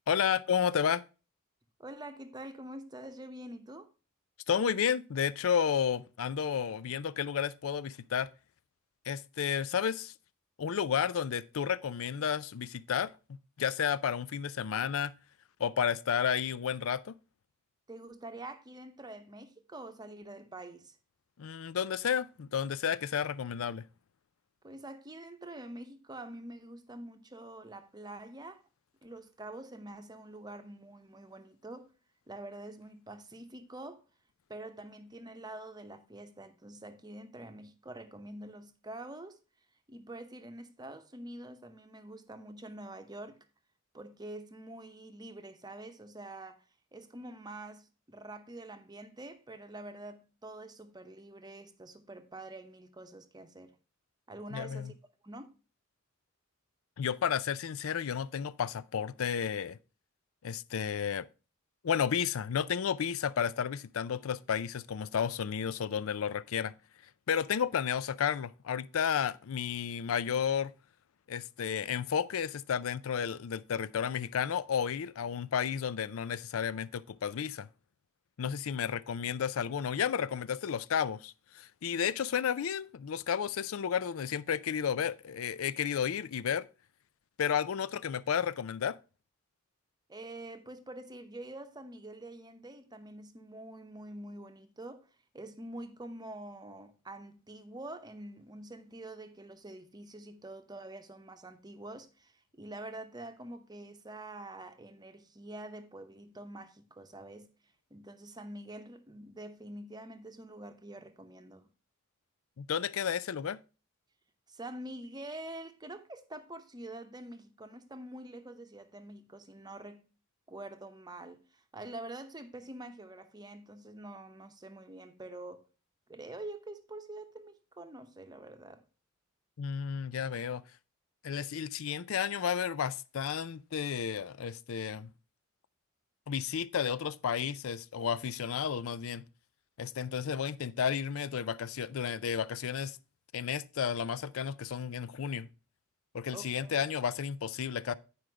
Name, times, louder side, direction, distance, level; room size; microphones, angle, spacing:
voice 1, 0.1-1.0 4.5-8.3 9.1-10.1 10.6-13.1 13.6-15.1 15.6-17.1 21.4-23.9 54.5-54.9 57.0-59.8 60.4-61.3 61.8-66.7 67.3-70.7 71.3-77.7 78.4-86.7 87.4-89.0 112.6-113.6 129.6-130.6 131.2-135.1 136.3-139.2 139.8-143.0 143.3-145.5 146.1-147.9, left 7 dB, 70° left, 0.4 m, -32 dB
voice 2, 1.8-3.9 17.9-21.0 24.6-28.6 29.0-31.9 32.3-34.0 34.5-39.4 39.9-43.4 43.9-46.6 46.9-53.7 54.3-54.9 55.2-55.5 90.1-107.5 107.9-111.7 114.5-120.1 120.5-125.6 126.1-128.8 146.3-146.8, right 1 dB, 20° right, 0.8 m, -46 dB
9.4 x 5.0 x 4.7 m
head